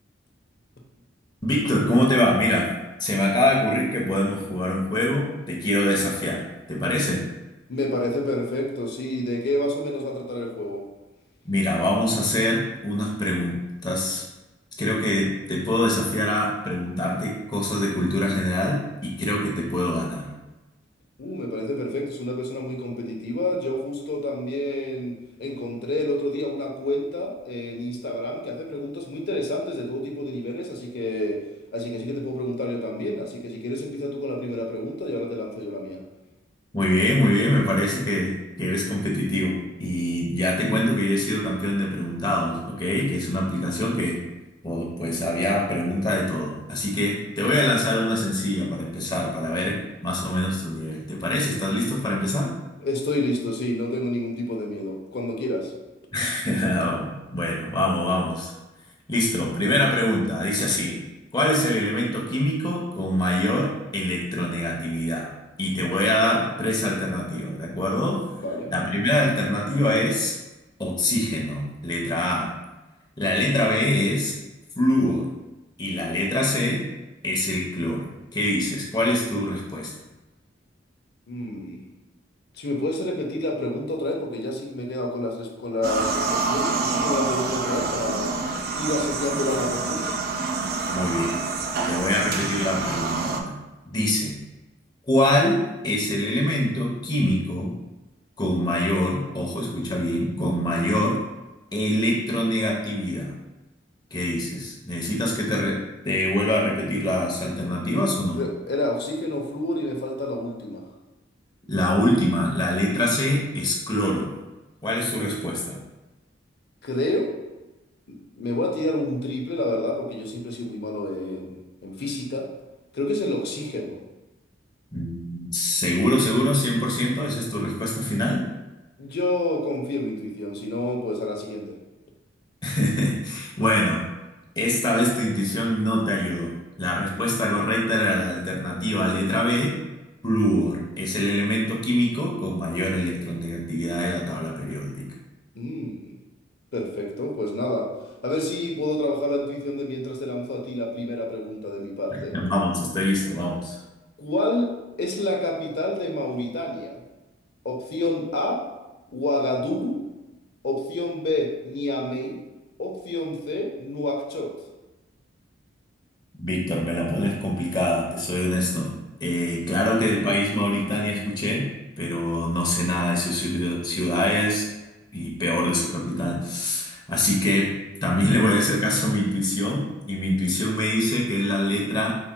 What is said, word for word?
Víctor, ¿cómo te va? Mira, se me acaba de ocurrir que podemos jugar un juego, te quiero desafiar, ¿te parece? Me parece perfecto, sí. ¿De qué más o menos va a tratar el juego? Mira, vamos a hacer unas preguntas. Creo que te puedo desafiar a preguntarte cosas de cultura general y creo que te puedo ganar. Uh, me parece perfecto, es una persona muy competitiva. Yo justo también encontré el otro día una cuenta en Instagram que hace preguntas muy interesantes de todo tipo de niveles, así que, así que sí que te puedo preguntar yo también. Así que si quieres empieza tú con la primera pregunta y ahora te lanzo yo la mía. Muy bien, muy bien, me parece que, que eres competitivo. Y ya te cuento que yo he sido campeón de preguntados, ¿ok? Que es una aplicación que, oh, pues, había preguntas de todo. Así que te voy a lanzar una sencilla para empezar, para ver más o menos tu nivel. ¿Te parece? ¿Estás listo para empezar? Estoy listo, sí, no tengo ningún tipo de miedo. Cuando quieras. Bueno, vamos, vamos. Listo, primera pregunta. Dice así, ¿cuál es el elemento químico con mayor electronegatividad? Y te voy a dar tres alternativas, ¿de acuerdo? Vale. La primera alternativa es oxígeno, letra A. La letra B es flúor. Y la letra C es el cloro. ¿Qué dices? ¿Cuál es tu respuesta? Mm. Si me puedes repetir la pregunta otra vez, porque ya sí me he quedado con las, res- con las opciones. Repíteme la pregunta otra vez para ir asociándola a las respuestas. Muy bien, te voy a repetir la pregunta. Dice, ¿cuál es el elemento químico con mayor, ojo, escucha bien, con mayor electronegatividad? ¿Qué dices? ¿Necesitas que te, re- te vuelva a repetir las alternativas o no? Re- Era oxígeno, flúor y me falta la última. La última, la letra C, es cloro. ¿Cuál es tu respuesta? Creo, me voy a tirar un triple, la verdad, porque yo siempre he sido muy malo en, en física. Creo que es el oxígeno. Mm, ¿Seguro, seguro, cien por ciento? ¿Esa es tu respuesta final? Yo confío en mi intuición, si no, pues a la siguiente. Bueno, esta vez tu intuición no te ayudó. La respuesta correcta era la alternativa letra B, flúor. Es el elemento químico con mayor electronegatividad de la tabla periódica. Mm, perfecto, pues nada. A ver si puedo trabajar la intuición de mientras te lanzo a ti la primera pregunta de mi parte. Vamos, estoy listo, vamos. ¿Cuál es la capital de Mauritania? Opción A, Ouagadougou. Opción B, Niamey. Opción C, Nuakchot. Víctor, me la pones complicada, te soy honesto. Eh, claro que del país Mauritania escuché, pero no sé nada de sus ciu- ciudades y peor de su capital. Así que también le voy a hacer caso a mi intuición y mi intuición me dice que es la letra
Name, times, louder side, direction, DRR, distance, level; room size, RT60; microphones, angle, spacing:
voice 1, 1.4-2.7 3.0-7.2 11.4-14.2 14.8-20.3 36.7-44.2 44.6-52.5 56.1-58.5 59.1-61.0 61.3-65.3 65.6-68.2 68.7-70.3 70.8-72.6 73.2-74.3 74.8-75.3 75.8-76.9 77.2-79.9 90.9-91.4 91.9-93.5 93.9-94.4 95.1-97.7 98.4-101.2 101.7-103.3 104.1-105.8 106.0-108.4 111.7-114.3 114.8-115.8 124.9-128.5 132.6-134.1 134.6-139.8 140.2-145.1 152.3-153.8 166.4-168.9 169.2-171.7 172.0-174.7 175.1-177.7 178.0-182.2, left 1 dB, 25° left, -2 dB, 0.9 m, -24 dB
voice 2, 7.7-10.8 21.2-31.4 31.7-36.0 52.8-55.7 68.4-68.7 81.3-81.8 82.5-88.4 88.7-90.2 108.3-110.8 116.8-117.3 118.1-122.5 122.9-124.0 129.0-131.8 145.5-146.2 146.7-147.9 148.2-152.3 154.2-157.0 157.6-158.7 159.1-160.0 160.6-162.4 162.8-164.6, left 1 dB, 60° left, 2 dB, 0.7 m, -28 dB
sound 1, 85.8-93.4, right 3 dB, 55° right, 0.4 m, -27 dB
4.8 x 4.2 x 2.2 m, 1.1 s
head